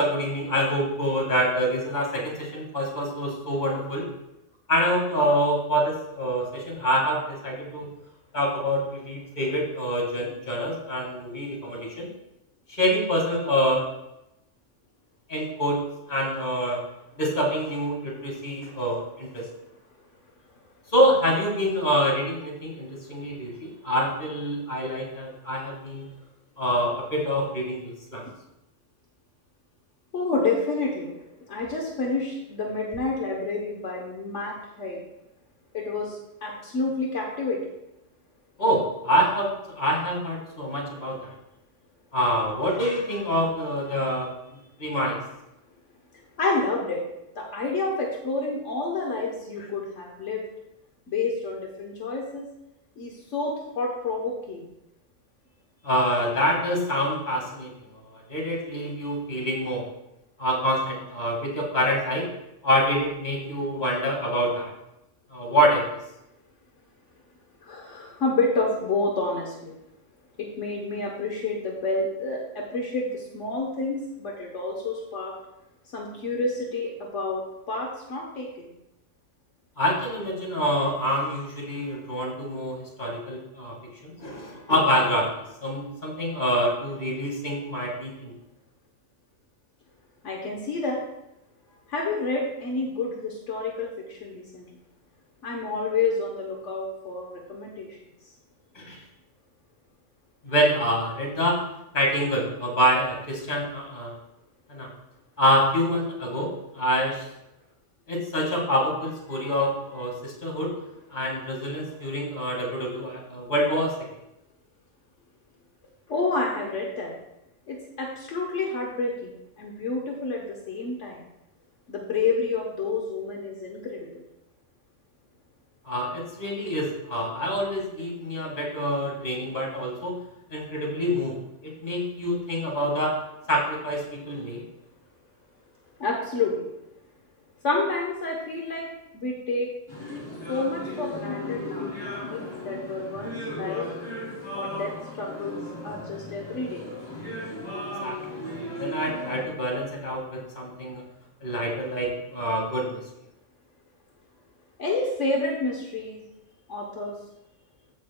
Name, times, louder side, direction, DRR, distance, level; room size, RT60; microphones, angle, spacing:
voice 1, 0.0-4.1 4.7-7.9 8.3-12.1 12.8-13.9 15.3-15.8 16.1-16.8 17.2-19.4 20.9-26.1 26.6-28.3 38.6-41.2 42.1-44.3 44.8-45.2 55.8-57.7 58.1-59.8 60.4-62.3 62.6-64.7 65.3-65.8 79.8-83.7 84.0-88.3 98.8-99.0 100.4-101.6 101.9-104.1 104.7-104.9 105.4-107.2 108.1-110.7 111.1-113.9 125.9-130.2 130.5-131.4 131.6-133.1 133.5-134.6 148.0-148.2 148.4-151.0 151.4-153.0, equal, 35° left, -2 dB, 2.1 m, -26 dB
voice 2, 30.1-31.1 31.5-35.0 35.7-37.6 46.4-47.0 47.3-50.4 51.1-52.4 53.0-54.6 67.6-69.7 70.4-75.3 75.9-77.4 77.7-78.7 90.2-91.0 91.9-94.7 95.4-98.0 116.1-117.1 117.7-119.3 119.6-121.2 121.9-124.1 136.0-136.7 137.6-138.9 139.1-139.7 140.5-141.9 142.3-143.9 144.5-144.9 145.1-145.6 145.8-146.9 154.8-156.2 156.7-157.1, left 3 dB, 70° left, -1 dB, 1.4 m, -29 dB
sound 1, 139.9-149.4, left 1 dB, 20° left, 2.7 m, -36 dB
14.0 x 6.0 x 2.3 m, 0.87 s
omnidirectional pair, 1.3 m